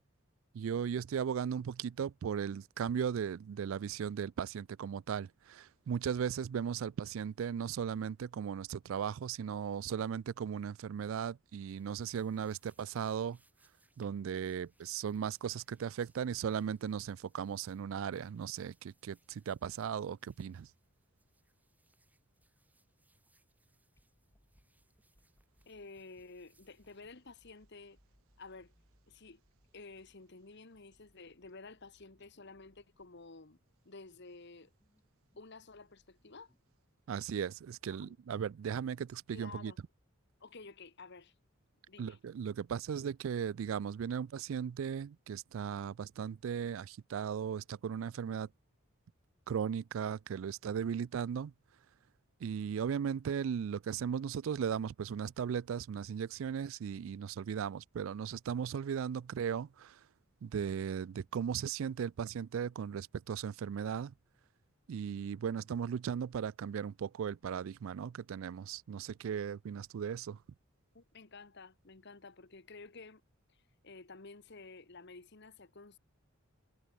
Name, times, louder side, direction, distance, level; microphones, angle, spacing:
voice 1, 0.5-13.4 14.0-20.7 37.1-39.7 42.0-48.5 49.5-51.5 52.4-60.0 60.4-64.1 64.9-70.4, right 7 dB, 65° right, 0.3 m, -37 dB
sound 1, 11.7-27.0, right 2 dB, 10° right, 6.0 m, -75 dB
sound 2, 23.9-37.0, equal, 15° left, 5.5 m, -73 dB
voice 2, 25.7-28.0 28.4-28.7 29.1-29.4 29.7-33.6 33.8-34.7 35.4-36.5 37.9-38.0 39.3-39.8 40.4-41.3 41.9-42.2 70.9-73.2 73.8-76.0, left 3 dB, 55° left, 1.5 m, -52 dB
head